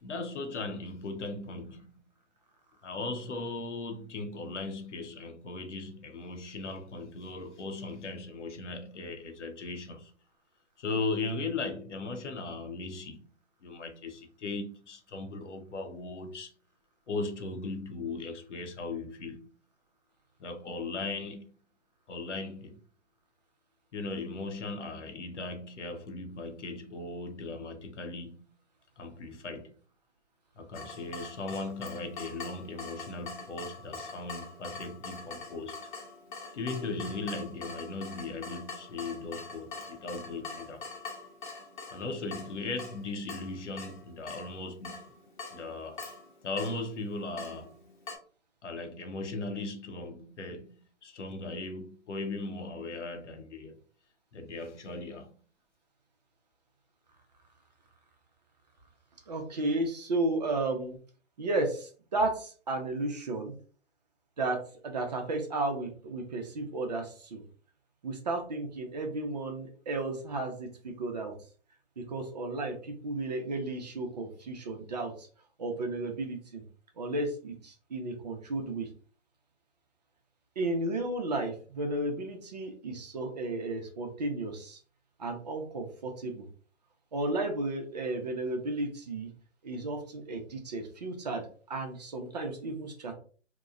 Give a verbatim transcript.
That's such an important point. I also think online space encourages emotional control or sometimes emotional uh, exaggerations. So in real life, emotions are messy. You might hesitate, stumble over words, or struggle to express how you feel. Like online, online, you know, emotions are either carefully packaged or dramatically amplified. I can say someone can write a long emotional post that sounds perfectly composed. Even though in real life they might not be able to say those words without breaking down. And also it creates this illusion that almost the that almost people are are like emotionally strong, uh, stronger e- or even more aware than they than they actually are. Okay, so um, yes, that's an illusion that that affects how we, we perceive others too. We start thinking everyone else has it figured out because online people really, really show confusion, doubt, or vulnerability unless it's in a controlled way. In real life, vulnerability is so, uh, spontaneous and uncomfortable. Online uh, vulnerability is often edited, filtered, and sometimes even strategic.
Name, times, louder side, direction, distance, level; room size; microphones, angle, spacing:
voice 1, 0.0-2.0 2.8-10.1 10.8-13.3 13.6-16.5 17.1-19.5 20.4-21.4 22.1-22.8 23.9-28.5 29.0-29.7 30.6-35.8 36.5-40.9 41.9-45.1 45.5-46.0 46.4-47.7 48.6-53.8 54.3-55.3, left 3 dB, 70° left, 0.8 m, -38 dB
Water tap faucet / Drip, 30.7-48.2, left 4 dB, 40° left, 0.8 m, -44 dB
voice 2, 59.3-61.0 61.4-63.5 64.4-67.4 68.0-71.3 72.0-75.3 75.6-76.6 77.0-78.9 80.6-84.8 85.2-86.4 87.1-89.3 89.6-93.1, right 2 dB, 35° right, 0.5 m, -33 dB
2.9 x 2.0 x 2.4 m
hypercardioid pair, 145°, 37 cm